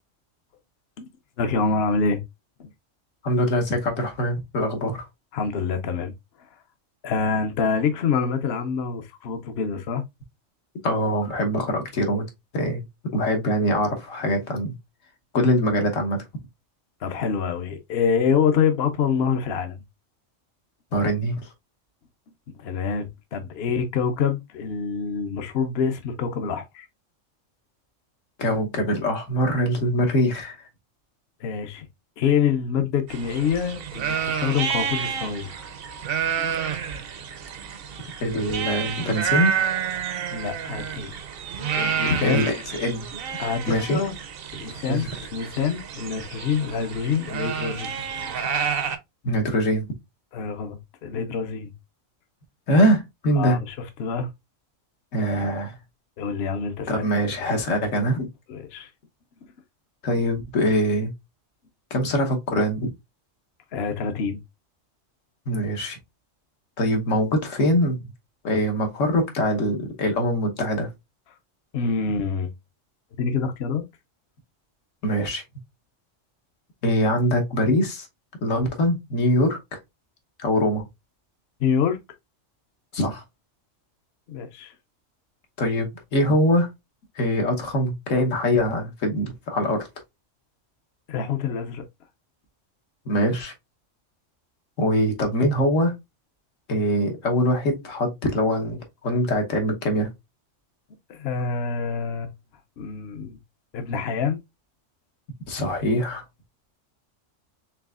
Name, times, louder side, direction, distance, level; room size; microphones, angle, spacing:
voice 1, 1.4-2.2 2.6-2.7 5.3-6.1 7.0-10.0 17.0-19.8 22.6-26.9 31.4-31.8 32.2-35.6 40.3-41.1 41.8-42.5 43.4-44.1 44.5-48.0 50.3-51.7 53.4-54.3 56.2-57.1 58.5-58.9 63.7-64.4 71.7-72.5 73.1-73.8 81.6-82.0 84.3-84.7 91.1-91.8 101.1-102.3 102.8-103.4 103.7-104.4, left 6 dB, 60° left, 0.8 m, -26 dB
voice 2, 3.2-5.1 10.8-12.3 12.5-12.8 13.1-14.7 15.3-16.2 20.9-21.4 28.4-30.6 38.2-39.5 42.2-43.1 43.7-44.0 44.9-45.1 49.2-49.9 52.7-53.6 55.1-55.8 56.9-58.3 60.0-61.1 61.9-62.9 65.5-66.0 66.8-68.1 68.4-70.9 75.0-75.4 76.8-78.1 78.4-79.8 80.4-80.8 82.9-83.2 85.6-86.7 87.2-89.9 93.1-93.5 94.8-95.9 96.7-100.1 105.5-106.2, equal, 80° left, 1.4 m, -23 dB
sound 1, 33.1-49.0, right 7 dB, 60° right, 0.7 m, -29 dB
4.7 x 3.3 x 2.3 m
omnidirectional pair, 1.3 m